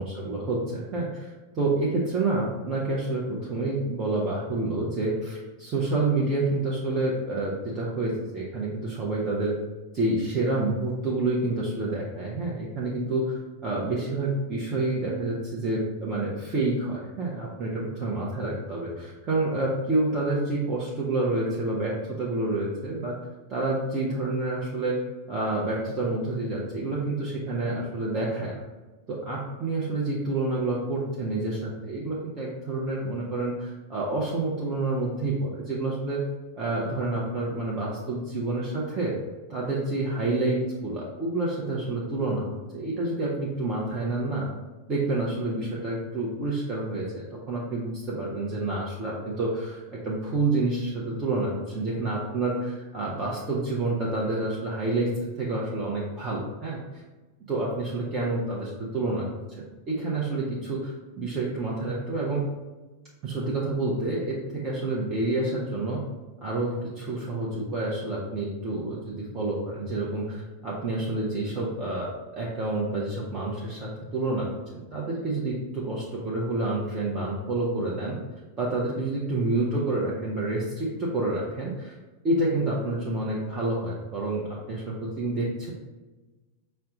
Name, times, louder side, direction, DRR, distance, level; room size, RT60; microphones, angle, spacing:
voice 1, 0.0-9.5 9.9-23.1 23.5-25.0 25.3-28.5 29.1-36.2 36.6-39.2 39.5-44.5 44.9-55.1 55.4-57.0 57.5-62.4 63.2-66.0 66.4-74.5 74.7-78.2 78.6-81.9 82.2-85.7, right 2 dB, 30° right, -4 dB, 0.8 m, -28 dB
5.5 x 2.2 x 3.8 m, 1.2 s
figure-of-eight pair, 90°, 0 cm